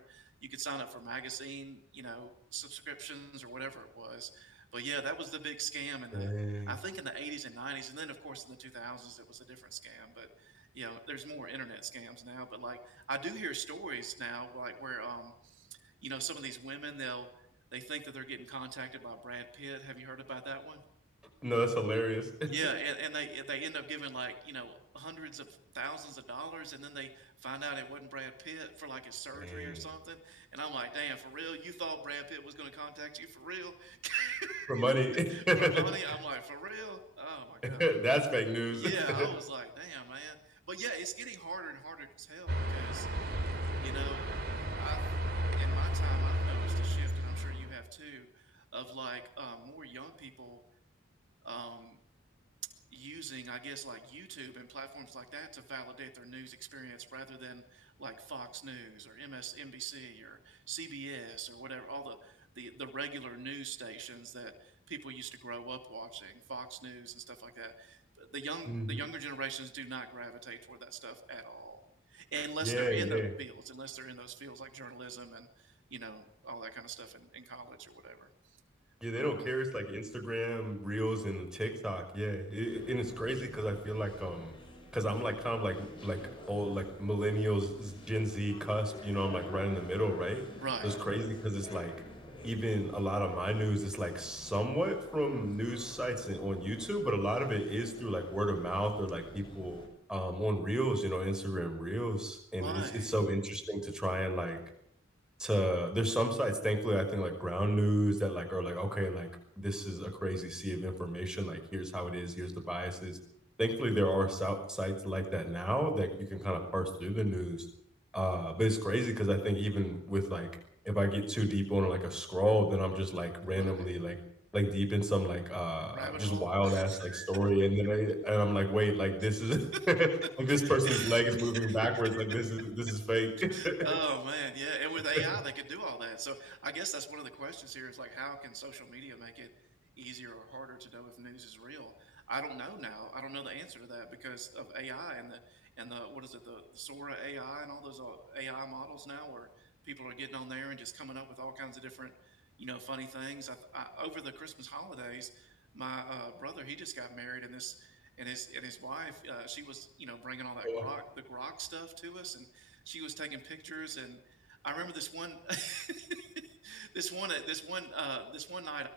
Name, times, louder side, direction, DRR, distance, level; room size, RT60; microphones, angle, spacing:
voice 1, 0.0-17.3 17.7-20.8 22.5-25.5 25.7-34.9 35.3-37.9 38.7-43.1 43.8-50.6 51.4-52.0 52.9-71.8 72.1-78.3 79.2-79.5 90.6-91.0 102.5-103.1 123.5-123.9 125.9-127.5 129.4-129.5 130.5-132.2 133.4-139.5 140.0-164.2 164.5-168.9, right 4 dB, 75° right, 6 dB, 2.8 m, -41 dB
voice 2, 6.1-6.7 21.4-22.5 29.4-29.8 34.7-35.7 37.8-38.9 39.2-39.3 68.7-69.0 72.6-73.3 79.0-84.5 84.9-86.2 86.5-90.4 90.8-91.9 92.4-104.6 105.4-109.3 109.6-113.2 113.6-117.7 118.1-120.5 120.8-124.2 124.5-130.1 130.4-133.8 160.6-160.8, equal, 5° right, 4 dB, 5.6 m, -32 dB
sound 1, 42.5-47.8, equal, 55° right, 3.7 m, -33 dB
sound 2, 82.6-99.9, left 1 dB, 25° left, 7.8 m, -49 dB
24.0 x 23.0 x 5.1 m, 0.68 s
head